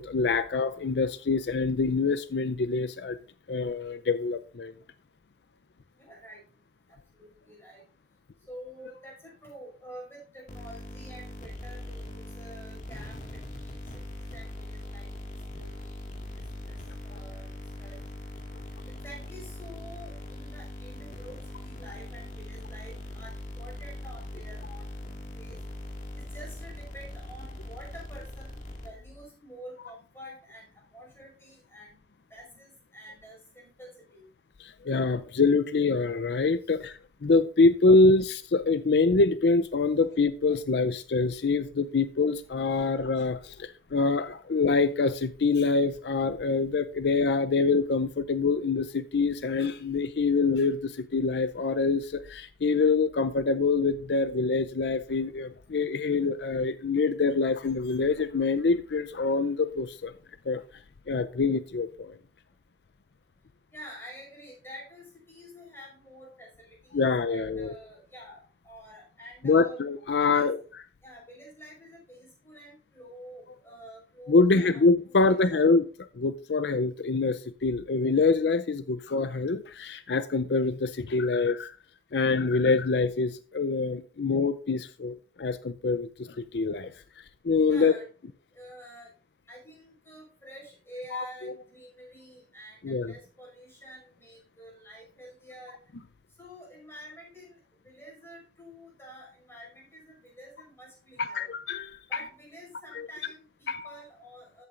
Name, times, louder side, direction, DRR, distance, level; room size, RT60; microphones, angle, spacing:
voice 1, 0.0-3.2 3.5-4.7 34.6-60.1 60.5-60.6 61.1-62.2 66.9-67.7 69.4-70.6 74.3-75.8 76.2-81.8 82.1-86.9 87.4-88.0 91.1-91.5 92.8-93.1 101.2-102.2 102.9-103.1 103.7-103.9, left 3 dB, 75° left, 12 dB, 0.5 m, -25 dB
voice 2, 6.0-6.4 7.1-7.8 8.5-13.8 14.3-16.0 16.7-18.2 18.8-25.0 25.2-25.6 26.1-32.0 32.3-34.3 36.6-36.8 63.7-69.8 70.2-70.5 71.0-74.8 75.1-75.7 87.7-88.0 88.5-89.1 89.5-95.8 96.4-101.5 102.1-104.7, equal, 15° left, -2 dB, 5.6 m, -48 dB
sound 1, 10.5-29.3, left 1 dB, 45° left, 2.0 m, -41 dB
13.5 x 8.5 x 2.5 m, 0.38 s
head